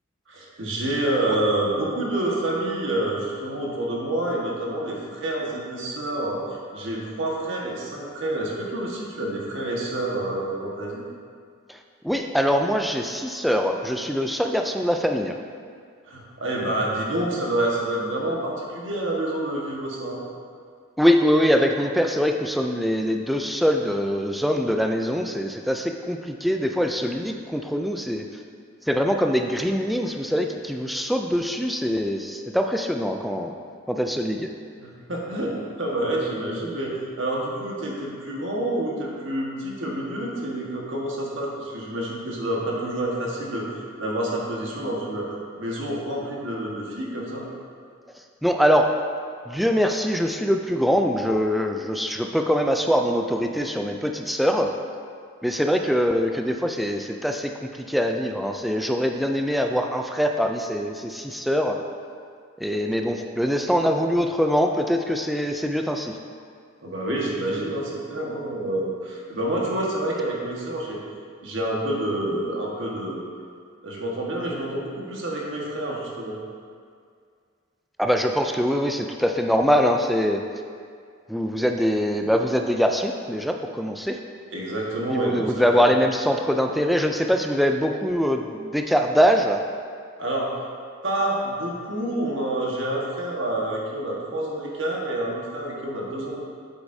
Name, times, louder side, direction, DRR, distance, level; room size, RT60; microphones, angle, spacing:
voice 1, 0.3-11.0 16.1-20.2 34.8-47.5 66.8-71.0 71.4-73.2 73.8-76.4 84.5-86.0 90.2-90.5 91.0-96.3, right 1 dB, 65° right, -3 dB, 1.5 m, -28 dB
voice 2, 12.0-15.4 21.0-28.2 28.9-33.5 33.9-34.5 48.4-49.0 49.5-54.7 55.4-61.8 62.6-66.1 78.0-80.4 81.3-84.2 85.1-89.6, equal, ahead, 3 dB, 0.3 m, -23 dB
8.2 x 8.0 x 2.7 m, 2.2 s
head